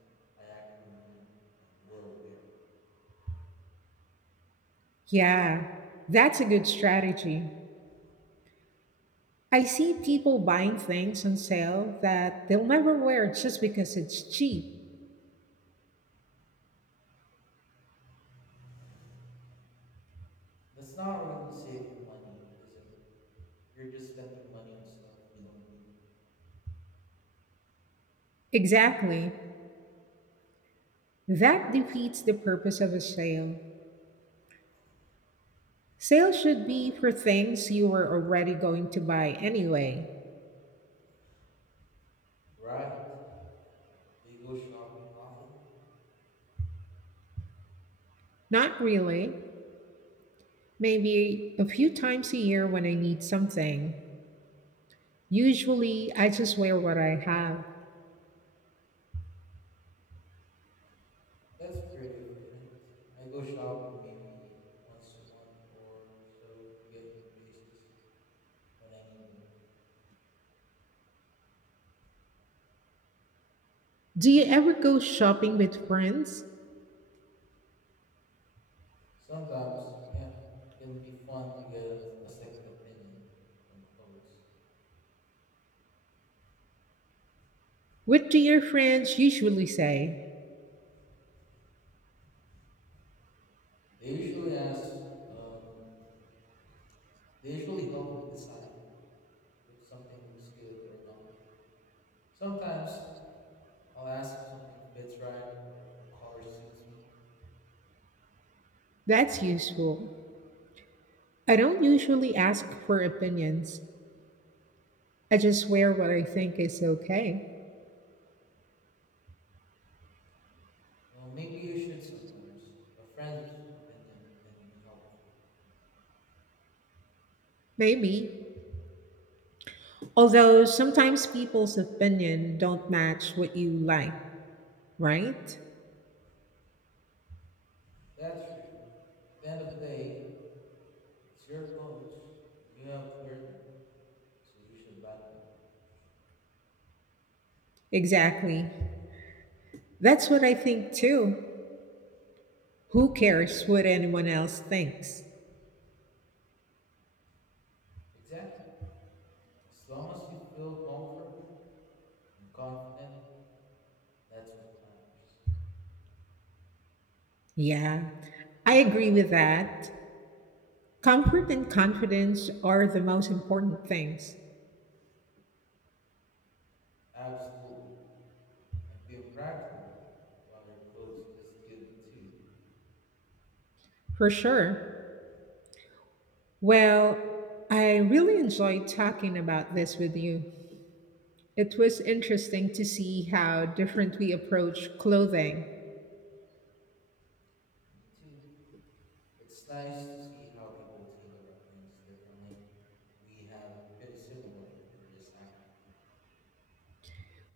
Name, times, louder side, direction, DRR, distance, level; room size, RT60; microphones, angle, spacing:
voice 1, 0.4-1.3 1.6-2.5 3.2-3.4 18.3-19.2 20.7-22.9 23.7-25.8 36.7-37.3 41.2-41.3 42.6-43.0 44.2-45.6 61.6-62.7 63.1-64.5 64.8-67.7 68.8-69.4 79.3-80.3 80.8-83.2 83.7-84.2 92.5-92.6 92.9-93.0 94.0-95.0 95.3-95.9 97.4-98.8 99.9-101.3 102.4-103.1 103.9-105.9 106.1-107.0 121.1-122.7 123.2-123.6 123.9-125.0 138.2-138.8 139.3-140.2 141.4-142.2 142.6-143.6 144.5-145.4 158.1-158.5 159.7-161.5 162.4-163.1 164.3-164.5 164.8-165.0 177.1-177.9 178.9-179.9 180.4-182.3 197.9-198.4 199.4-202.6 203.2-203.7 204.0-204.7 205.0-205.5, left 1 dB, 50° left, 0 dB, 6.9 m, -43 dB
voice 2, 5.1-5.7 6.1-7.5 9.5-14.6 28.5-29.3 31.3-33.6 36.0-40.1 48.5-49.3 50.8-54.0 55.3-57.6 74.2-76.4 88.1-90.1 109.1-110.1 111.5-113.8 115.3-117.4 127.8-128.3 129.7-134.1 135.0-135.3 147.9-148.7 150.0-151.4 152.9-155.1 167.6-169.7 171.0-174.3 184.2-184.8 186.6-187.2 187.7-190.5 191.6-195.6, right 3 dB, 40° right, 13 dB, 0.6 m, -25 dB
25.0 x 19.5 x 8.3 m, 2.4 s
head